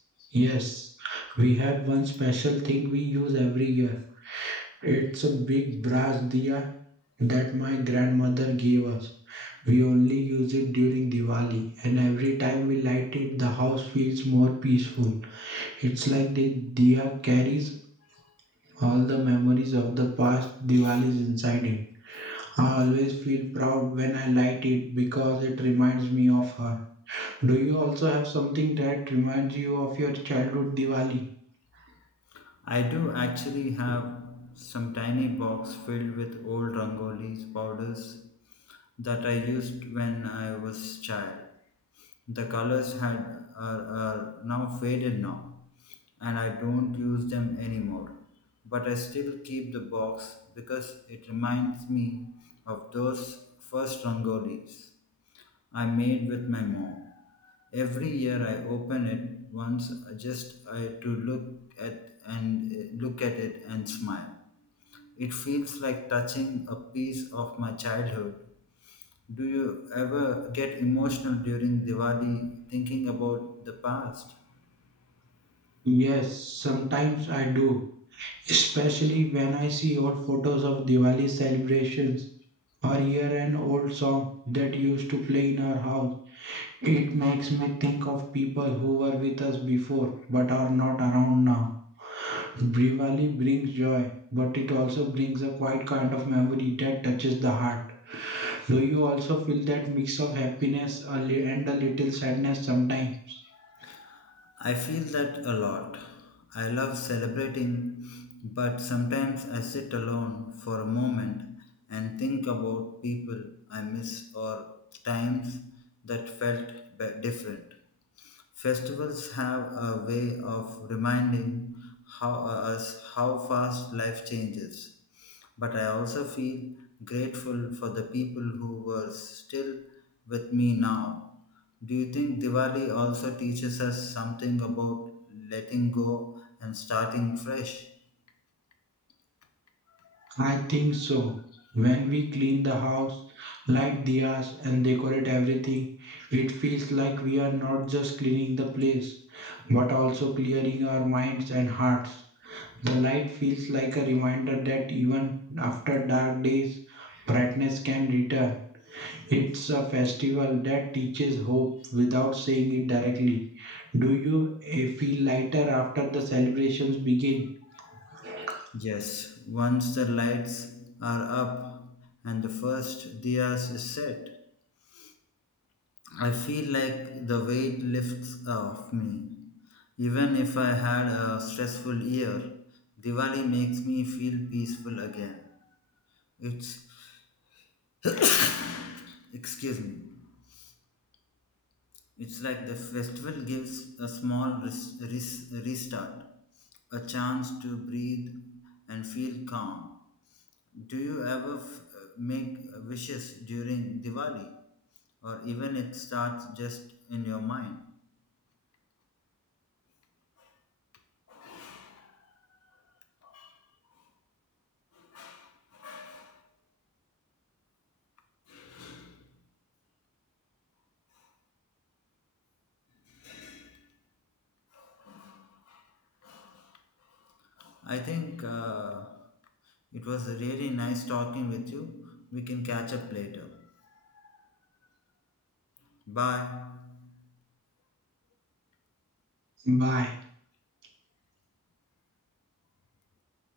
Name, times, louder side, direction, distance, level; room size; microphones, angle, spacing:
voice 1, 0.3-3.9 4.2-6.7 7.2-17.7 18.7-21.8 22.0-26.8 27.1-31.2 75.8-77.8 78.1-82.2 82.8-91.7 92.0-97.8 98.1-103.4 140.4-141.3 141.7-152.1 152.4-158.6 158.9-167.4 168.1-168.6 239.6-240.1, equal, 50° right, 0.9 m, -26 dB
voice 2, 20.7-21.0 32.3-38.3 38.7-41.5 42.3-45.7 46.2-48.2 48.6-52.4 52.7-54.9 55.7-64.4 64.9-68.5 69.3-74.4 103.6-111.6 111.9-117.7 118.2-124.9 125.2-129.9 130.3-131.4 131.8-137.9 140.3-140.7 167.8-168.2 168.4-174.4 175.0-175.1 176.1-179.5 180.0-182.6 183.0-185.5 186.4-187.2 188.0-190.3 192.2-196.3 196.9-200.0 200.7-204.6 205.2-207.9 211.3-212.0 213.2-213.5 215.1-215.5 215.7-216.4 218.5-219.2 223.2-223.7 224.8-225.5 226.2-226.6 227.6-229.3 229.9-233.6 236.1-237.2, left 3 dB, 75° left, 0.5 m, -31 dB
5.4 x 3.2 x 3.1 m
head